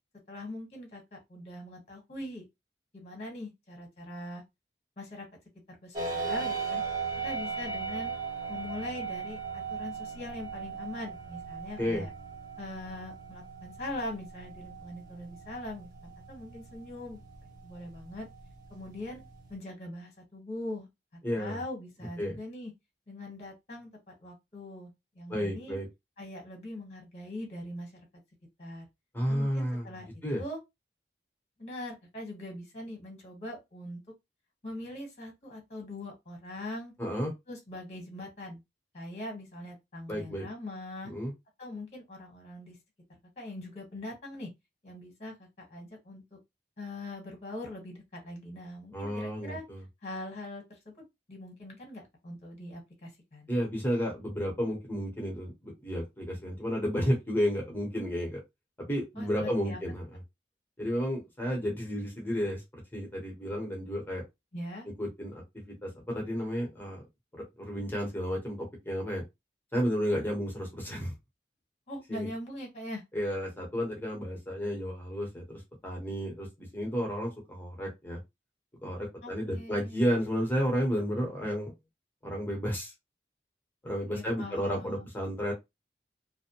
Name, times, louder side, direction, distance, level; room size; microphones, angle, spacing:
voice 1, 0.3-2.4 2.9-4.4 5.0-5.3 5.7-6.8 7.2-8.1 8.5-12.1 12.6-17.2 17.6-18.3 18.7-19.2 19.5-20.9 21.4-22.7 23.1-24.9 25.1-25.8 26.2-28.0 28.6-28.9 29.3-30.1 30.4-30.6 31.6-34.0 34.6-36.9 37.5-38.6 38.9-41.1 41.6-42.8 43.4-44.5 44.8-46.4 46.8-49.6 50.0-53.5 59.2-59.8 64.5-64.8 71.9-73.0 79.2-80.0 83.9-85.1, left 1 dB, 40° left, 1.0 m, -42 dB
sound 1, 5.9-19.6, right 5 dB, 25° right, 0.8 m, -38 dB
voice 2, 21.2-21.6 22.2-22.4 25.3-25.9 29.1-29.9 30.2-30.4 37.0-37.3 40.1-40.5 41.0-41.3 48.9-49.8 53.5-58.4 58.8-60.2 60.8-64.2 65.0-67.0 67.6-69.2 69.7-71.1 72.1-72.3 73.1-78.2 78.8-81.7 82.2-82.9 83.8-85.5, equal, 10° left, 0.8 m, -32 dB
2.5 x 2.0 x 2.8 m
head